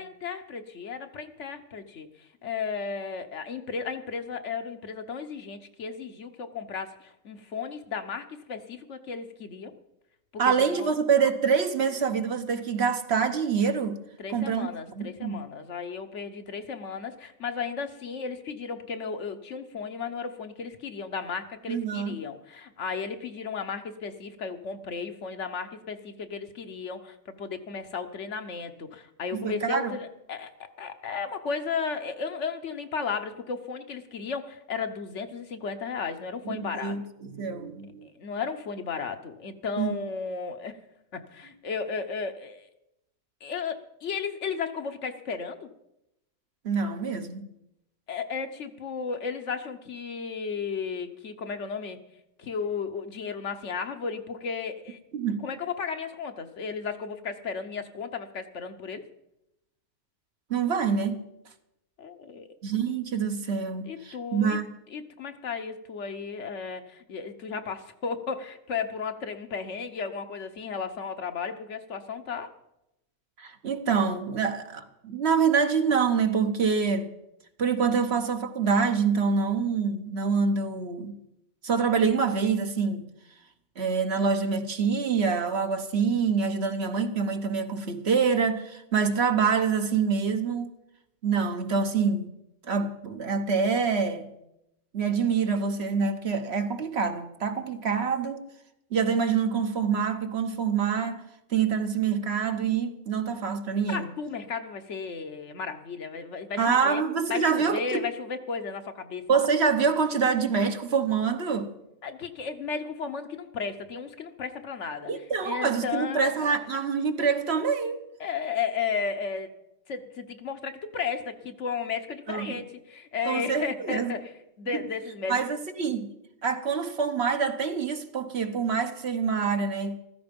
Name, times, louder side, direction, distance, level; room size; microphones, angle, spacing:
voice 1, 0.0-9.7 10.3-10.9 14.2-36.9 38.0-40.8 41.1-42.7 43.4-45.7 48.1-52.0 52.4-55.0 55.4-59.0 62.0-62.5 63.8-64.6 64.9-72.5 103.9-107.0 107.3-109.3 112.0-116.6 118.2-119.5 119.9-124.3 124.6-125.5, left 5 dB, 70° left, 1.3 m, -34 dB
voice 2, 10.4-14.0 14.3-15.4 21.7-22.2 29.3-29.9 36.5-37.0 37.3-38.1 39.8-39.9 46.6-47.5 55.1-55.4 60.5-61.2 62.6-64.7 73.4-77.1 77.6-81.2 81.6-83.1 83.8-90.7 91.2-92.3 92.6-94.3 94.9-98.4 98.9-101.2 101.5-104.1 106.6-108.0 109.3-111.7 115.1-118.0 122.3-122.6 123.3-124.1 124.7-124.8 125.3-126.1 126.4-130.0, right 6 dB, 60° right, 1.3 m, -26 dB
15.0 x 14.0 x 5.3 m
omnidirectional pair, 1.3 m